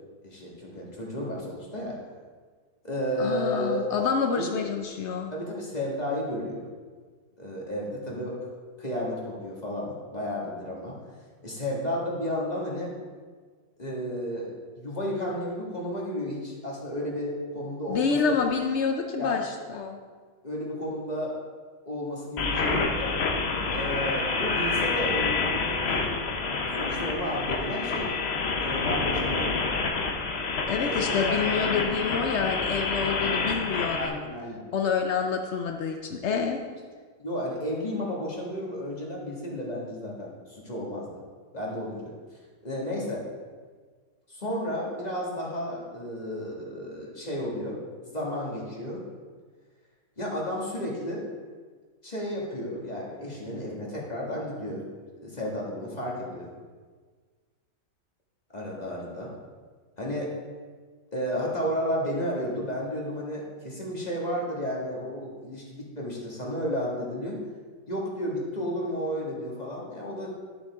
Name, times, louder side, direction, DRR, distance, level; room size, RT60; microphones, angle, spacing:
voice 1, 0.2-2.0 2.8-3.9 4.3-4.6 5.3-6.7 7.4-8.4 8.8-11.0 11.4-12.9 13.8-18.4 19.2-19.4 20.4-21.3 21.9-23.2 23.7-26.1 26.8-28.1 28.6-29.6 30.8-31.6 34.0-34.7 37.2-41.1 41.5-42.1 42.6-43.2 44.3-47.8 48.1-49.0 50.2-51.3 52.0-54.8 55.2-56.5 58.5-59.3 60.0-60.3 61.1-67.4 67.9-70.3, equal, 25° left, -4 dB, 1.7 m, -32 dB
voice 2, 3.2-5.3 17.9-20.0 30.7-34.3 34.7-36.6, left 6 dB, 90° left, 4 dB, 0.6 m, -28 dB
sound 1, 22.4-34.1, left 4 dB, 55° left, 0.7 m, -28 dB
11.5 x 6.9 x 3.5 m, 1.5 s
omnidirectional pair, 1.9 m